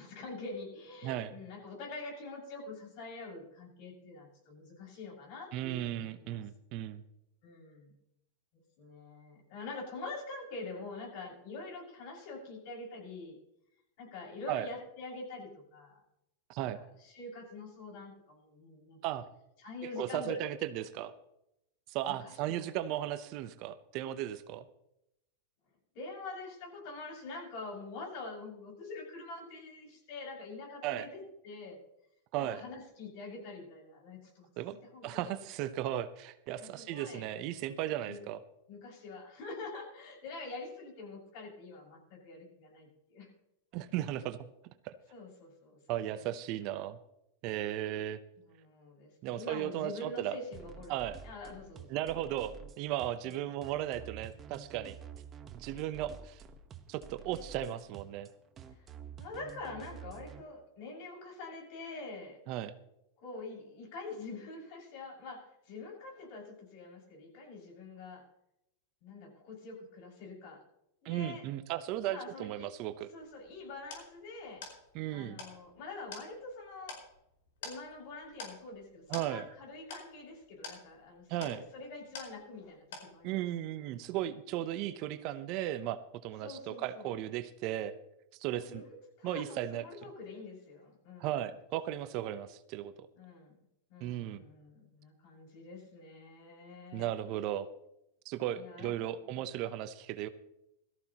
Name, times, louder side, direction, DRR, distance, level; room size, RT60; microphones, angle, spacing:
voice 1, 0.0-6.4 7.4-7.9 8.8-13.4 14.0-16.0 16.7-19.1 19.6-20.4 22.1-22.6 25.9-31.8 32.3-34.5 34.9-35.4 36.6-37.3 38.1-38.2 38.7-43.3 45.1-46.2 48.4-51.0 51.2-52.0 53.3-53.4 58.6-58.9 59.2-62.4 63.2-68.2 69.0-70.6 71.0-71.4 72.0-72.7 73.1-74.6 75.1-77.0 77.6-83.4 86.4-87.2 88.5-88.8 89.2-91.4 93.2-93.6 93.9-97.1 98.5-98.9 99.2-99.5, left 3 dB, 55° left, -1 dB, 6.1 m, -45 dB
voice 2, 1.0-1.3 5.5-7.0 14.5-14.7 16.5-16.8 19.0-19.2 20.0-21.1 21.9-24.6 30.8-31.1 32.3-32.6 34.6-34.8 35.0-38.4 43.7-44.5 44.8-44.9 45.9-47.0 47.4-48.2 49.2-50.4 50.9-51.2 51.9-55.0 55.5-56.4 56.9-58.3 62.5-62.7 71.0-73.1 74.9-75.4 79.1-79.5 81.3-81.6 83.2-88.0 88.4-88.8 89.2-89.8 91.2-93.1 94.0-94.4 96.9-97.7 98.2-100.3, right 12 dB, 45° right, 12 dB, 0.8 m, -36 dB
sound 1, 50.5-60.4, right 8 dB, 25° right, 1.0 m, -49 dB
sound 2, 73.2-82.7 82.9-83.5, left 4 dB, 75° left, 4.9 m, -48 dB
17.5 x 14.0 x 3.0 m, 0.83 s
supercardioid pair, 135°, 0 cm